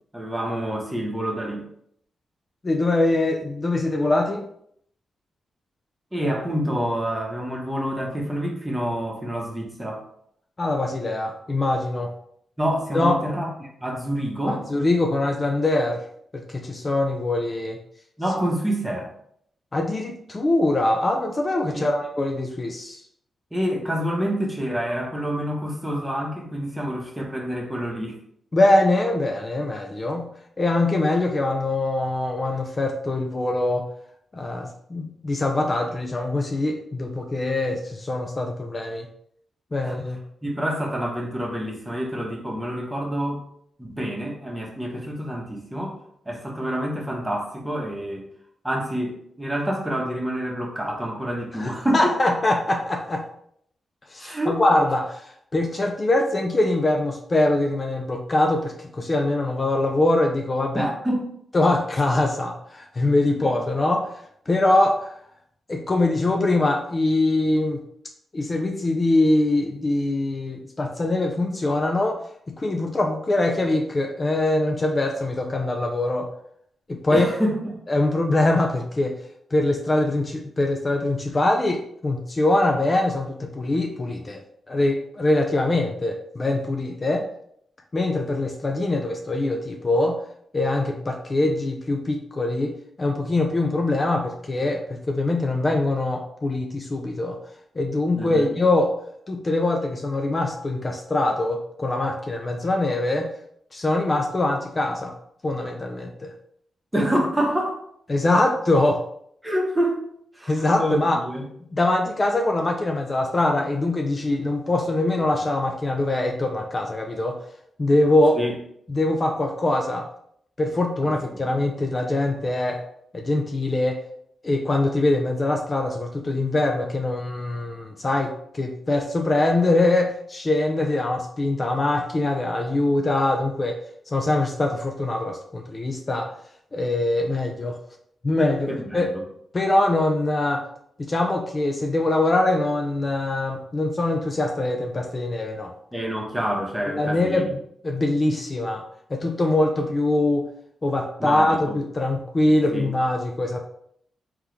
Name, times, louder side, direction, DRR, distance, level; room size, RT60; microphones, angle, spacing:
voice 1, 0.1-1.6 6.1-10.0 12.6-14.6 18.2-19.1 21.7-21.9 23.5-28.2 39.8-40.0 40.4-43.4 43.8-45.9 46.2-48.2 48.6-52.1 54.2-54.6 60.7-61.3 63.4-63.5 77.1-77.8 98.1-98.5 106.9-107.8 109.4-110.0 110.3-111.4 118.3-118.6 121.0-121.5 138.7-139.2 145.9-147.4 151.2-151.8 152.7-152.9, equal, 15° right, 0 dB, 1.2 m, -27 dB
voice 2, 2.6-4.5 10.6-12.1 12.9-13.2 14.4-16.0 16.3-17.8 19.7-23.0 28.5-30.3 30.6-33.9 34.3-39.1 39.7-40.2 51.5-53.3 54.1-60.9 61.5-64.1 64.5-65.1 65.7-67.8 68.3-72.2 72.5-76.3 76.9-77.3 77.9-79.2 79.5-87.3 87.9-90.2 90.5-97.4 97.8-99.0 99.3-103.3 103.7-105.2 105.4-106.3 108.1-109.0 110.5-111.2 111.7-117.4 117.8-118.4 118.9-120.1 120.6-122.8 123.1-124.0 124.4-133.8 134.1-136.3 136.7-137.8 138.2-139.1 139.5-140.6 141.0-145.7 146.9-147.6 147.8-150.5 150.8-153.6, left 2 dB, 35° left, 3 dB, 0.5 m, -23 dB
3.5 x 3.0 x 3.3 m, 0.68 s
cardioid pair, 55°, 0 cm